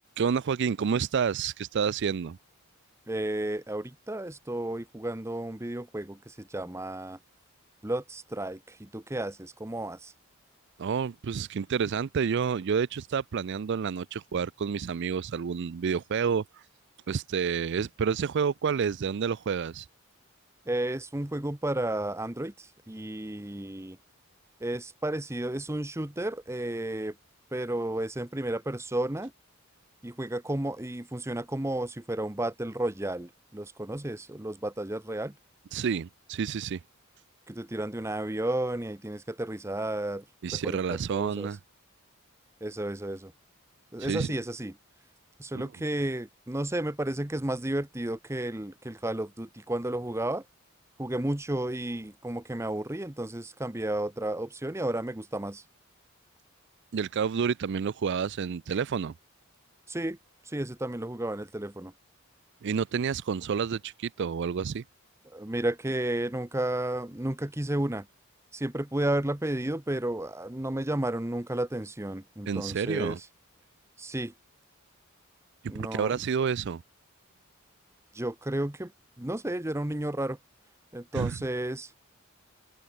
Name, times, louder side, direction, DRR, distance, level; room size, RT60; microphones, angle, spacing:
voice 1, 0.2-2.4 10.8-16.6 17.1-19.9 35.7-36.8 40.4-41.6 44.0-44.3 45.5-45.6 56.9-59.1 62.6-64.8 72.5-73.2 75.6-76.8 81.1-81.4, right 6 dB, 55° right, 0.4 m, -29 dB
voice 2, 3.1-7.2 7.8-10.1 20.7-24.0 24.6-27.2 27.5-29.3 30.0-35.3 37.5-40.2 40.6-41.5 42.6-43.3 43.9-44.7 45.4-50.4 51.0-55.6 59.9-60.2 60.5-61.9 65.3-68.1 68.5-73.2 74.0-74.3 75.6-76.2 78.1-78.9 79.2-80.4 80.9-81.9, right 1 dB, 10° right, 1.0 m, -32 dB
open air
head